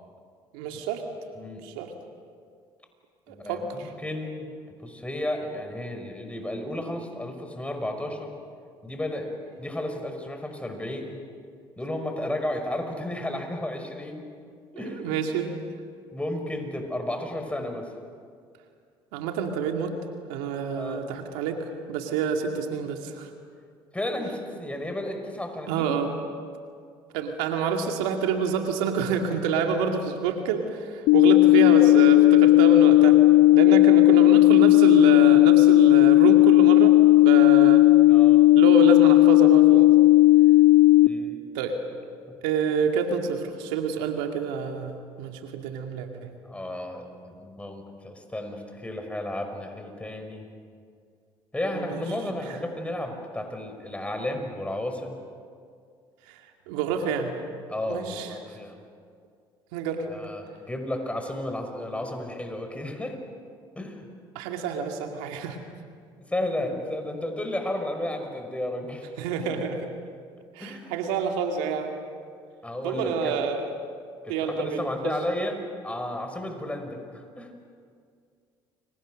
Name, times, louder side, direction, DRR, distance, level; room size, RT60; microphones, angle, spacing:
voice 1, 0.5-1.0 1.6-1.9 3.3-3.9 14.8-15.5 19.1-19.9 20.3-21.6 21.9-23.3 25.7-26.1 27.1-33.2 33.5-37.0 37.2-37.8 38.5-39.9 41.5-41.7 42.4-46.3 51.7-52.0 52.5-52.6 56.3-56.4 56.7-57.3 57.9-58.3 59.7-60.1 64.3-65.6 69.2-69.9 70.5-71.9 72.8-73.7 74.3-74.8, right 6 dB, 80° right, 4 dB, 2.3 m, -27 dB
voice 2, 1.3-1.7 3.3-4.5 4.8-8.3 8.8-11.2 11.8-14.2 14.7-15.1 16.1-17.9 20.8-21.1 23.9-26.0 38.1-38.5 41.0-41.4 46.5-50.5 51.5-55.2 57.7-58.8 60.0-63.2 63.8-64.1 66.3-69.1 69.4-69.5 70.6-70.9 72.6-73.3 74.2-75.6 75.8-77.5, left 1 dB, 10° left, 5 dB, 5.6 m, -33 dB
sound 1, 31.1-41.1, left 17 dB, 70° left, 0.7 m, -15 dB
29.5 x 24.0 x 6.4 m, 2.2 s
hypercardioid pair, 65°, 12 cm